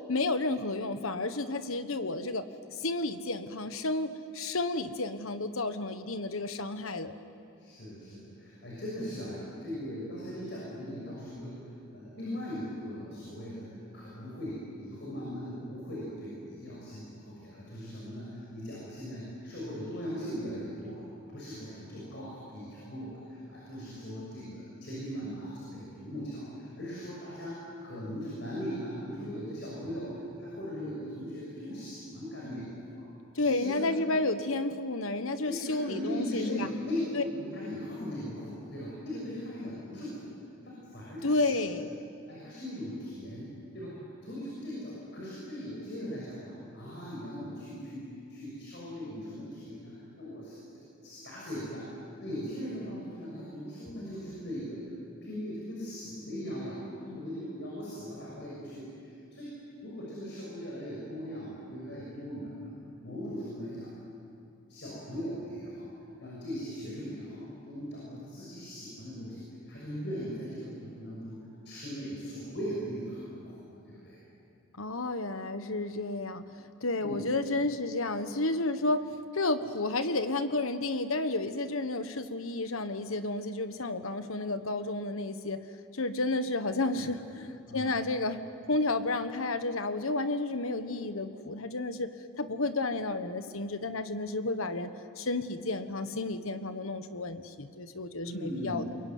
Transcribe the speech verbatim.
没有任何用，反而是它其实对我的这个心理健康、生生理健康都造成了一定的这个伤害的。是是，哎，真的是啊，这个刚才你讲的那个倒是一个呃，另外一个所谓的可能会以后慢慢污秽的这种医药系统方面啊，就是什么呢？你讲的现在社会的多样性越来越多了，不是说只有高考这一条路了，啊，不是说这个千军万马走这个独木桥，而是说大家可能是男女啊，比如说有的小朋友，哎，或者是有的同学，他就喜欢干这个活儿，对，人家在这边儿有天赋呢，人家就是修理东西是吧？对他以后那个苦，对吧？这个对他来讲不是苦，他反而是对，哎呀，是一种甜，对吧？同时这个，可是对有些人来讲的话，啊，你让我去去去敲那种什么铁呢，那我打死也不干。那有些人的话，就是他读书那就是那个拼命，就跟死了一样的，我就让我死了吧，我也不去。所以，如果这个社会越来越多样了，越来越多元了，某种程度来讲，小朋友也好，让这些学生也好，都能找到自己喜欢的东西，他就愿意在这个过程当中吃那个所谓的那个很苦，对不对？哦，原来是这样。对，我觉得真是这样。其实就是说，这个苦还是得看个人定义，但是有一些就是那种世俗意义上的一些东西，就是像我刚刚说那个高中的那些，就是真的是好像是，天呐，这个空调不让开啊，这啥，我觉得完全就是没有意义的苦，它真的是，它不会锻炼到人的心智，但它真的是会把人身体健康、心理健康都弄出问题，对，所以我觉得是没必要的。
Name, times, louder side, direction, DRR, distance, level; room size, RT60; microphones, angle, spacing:
voice 1, 0.1-2.4 2.8-7.2 33.3-36.7 37.1-37.2 41.2-41.9 74.8-76.4 76.8-85.6 85.9-88.4 88.7-92.1 92.4-94.9 95.2-98.9, left 2 dB, 80° left, 10 dB, 1.3 m, -31 dB
voice 2, 7.6-11.6 11.9-13.7 13.9-33.0 33.4-33.8 35.4-40.3 40.6-41.6 42.3-43.5 43.7-51.9 52.2-54.8 55.2-58.9 59.3-59.5 59.8-62.7 63.0-63.9 64.7-65.9 66.2-71.4 71.6-73.6 73.9-74.2 77.0-77.3 86.9-87.4 87.7-88.0 98.2-98.8, equal, 55° left, -5 dB, 6.7 m, -39 dB
27.5 x 22.5 x 9.5 m, 2.5 s
head